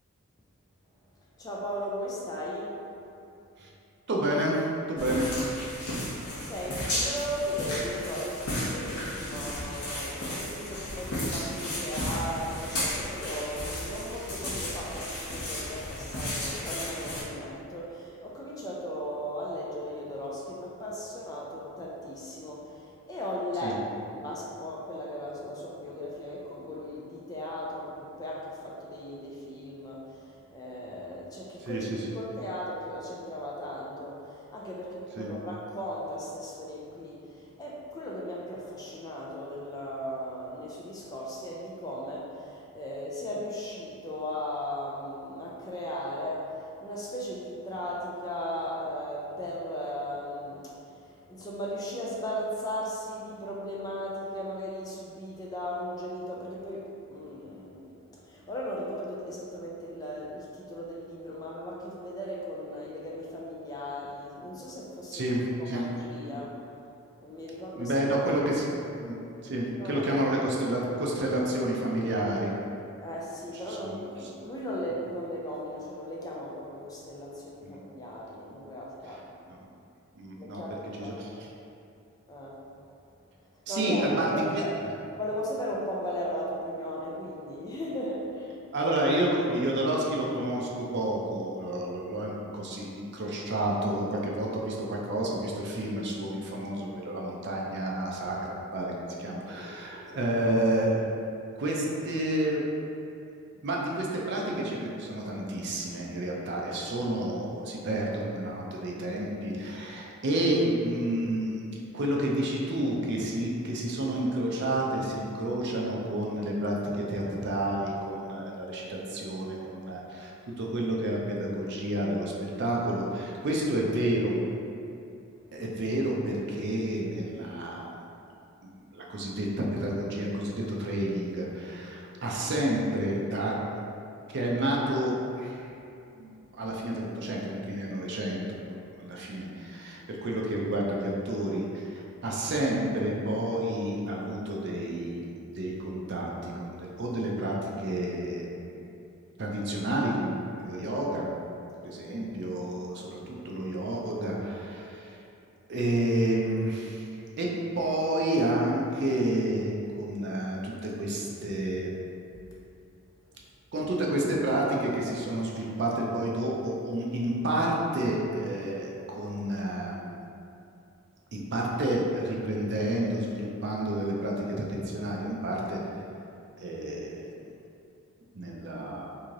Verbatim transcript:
Ciao Paolo, come stai? Tutto bene, tutto bene. Senti, ti volevo chiedere una cosa, perché ultimissimo ho sentito un po' di famiglia, non so che cose, non molto soddisfatta appunto di questa uscita dall'apprendimento. Ho cominciato a leggere Jodorowsky, mi ha appassionato tantissimo e ho letto, Sì, in base un po' a quella che era la sua biografia, ecco, quelli di teatro, ma poi anche ha fatto dei, dei film, eh, cioè che sì, sì, col, col sì, teatro c'entrava tanto, anche perché sì. appunto racconta queste storie qui. E quello che mi ha più affascinato della- nei suoi discorsi è di come eh, sia riuscito a, a creare una specie di pratica eh, per ehm, insomma riuscire a sbarazzarsi di problematiche magari subite da un genitore, perché poi mm, ora non ricordo esattamente il, il titolo del libro, ma aveva a che vedere con i legami familiari, non so se fosse di Sì, sì. psicometria, non mi ricordo Beh, no, quello che, esattamente. si, sì, che lo No. chiamano le costella- costellazioni familiari. Eh sì, Ci però non- sono. lui non le, non le nomina, cioè non le chiama proprio costellazioni familiari in realtà, le No, perché ci chiama... sono. eh. No, Sì, niente, ma di, volevo sapere un po' qual era la tua opinione, quindi... allora, io Jodorowsky lo conosco poco, l'ho l'ho così incrociato, qualche volta ho visto qualcosa, ho visto il film suo, il famoso, quello La montagna sacra, mi pare che si chiama. Eh, queste, ma di queste pratiche ce ne sono tantissime in realtà e sono, si perdono nella notte dei tempi e mh, quello che dici tu, che si, che si sono incrociate, si incrociano con le pratiche teatrali, con la recitazione, con tutto quello che è la pedagogia dello spettacolo, questo è vero, è vero perché nella, la cosiddetta pedagogia, il cosiddetto training, ha sempre, da, che è nato alla fine dell'Ottocento, nei primi del Novecento, alla fine, per quello che riguarda gli attori, ha sempre poi avuto dei, dei contatti con de- o delle pratiche tradizionali, lo yoga, per esempio, soprattutto lo yoga, e, e poi anche con eh, tutte queste, con tutte queste pratiche che si sono sviluppate poi dopo, un- in parte eh, con, eh, in parte riprendendo, sviluppando delle pratiche tradizionali, in parte eh, nella,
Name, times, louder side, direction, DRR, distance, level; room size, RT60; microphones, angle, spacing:
voice 1, 1.4-2.8 6.4-65.2 65.6-66.5 67.2-68.1 69.8-70.1 73.0-79.3 80.4-81.4 82.3-82.6 83.7-84.7 85.1-88.6 99.5-99.7 99.9-100.2 139.9-140.1 151.8-151.9, equal, 15° left, -5 dB, 0.4 m, -37 dB
voice 2, 4.1-5.5 23.6-23.8 31.6-31.8 35.2-35.3 65.1-65.9 67.8-68.7 69.0-72.5 73.7-74.0 77.6-77.8 79.5-79.6 80.2-80.6 80.9-81.3 83.7-84.6 88.7-98.9 99.2-101.0 101.6-102.6 103.6-111.6 111.9-122.3 122.6-124.4 125.5-127.9 128.9-133.6 134.3-135.7 136.2-138.4 138.7-148.5 149.4-151.3 151.8-155.2 155.7-157.1 157.4-162.1 163.7-170.0 171.3-175.8 176.6-177.3 178.4-179.1, right 1 dB, 50° right, -2 dB, 0.5 m, -30 dB
sound 1, 5.0-17.2, left 1 dB, 85° left, 1.0 m, -34 dB
3.1 x 2.7 x 3.7 m, 2.7 s
head